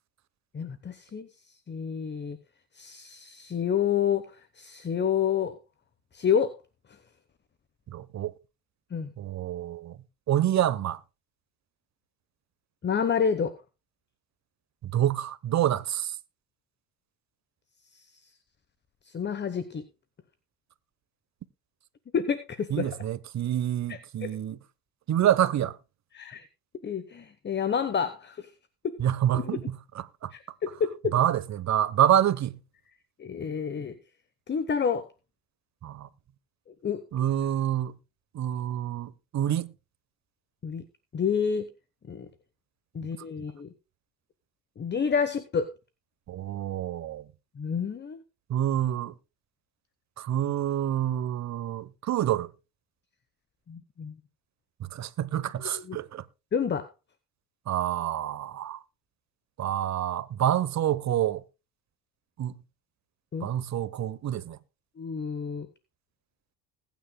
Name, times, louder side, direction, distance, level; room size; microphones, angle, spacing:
voice 1, 0.5-1.3 1.7-2.4 2.7-5.6 6.1-6.5 8.9-9.1 12.8-13.5 19.1-19.8 22.1-23.0 23.9-24.3 26.1-26.5 26.8-28.5 28.8-29.0 29.3-29.4 30.3-31.1 33.2-33.9 34.5-35.1 36.8-37.0 40.6-40.8 41.1-41.7 42.1-42.3 42.9-43.7 44.8-45.7 47.6-48.2 53.7-54.2 55.7-56.0 56.5-56.9 63.3-63.5 65.0-65.7, left 7 dB, 25° left, 1.0 m, -29 dB
voice 2, 7.9-8.3 9.2-10.0 10.3-11.0 14.8-16.2 22.7-24.6 25.1-25.8 29.0-30.3 31.1-32.6 35.8-36.1 37.1-38.0 38.3-39.7 46.3-47.3 48.5-49.1 50.2-52.5 54.8-56.2 57.7-58.8 59.6-61.4 62.4-62.6 63.4-64.6, right 11 dB, 45° right, 1.0 m, -27 dB
20.0 x 9.3 x 2.2 m
supercardioid pair, 90°, 39 cm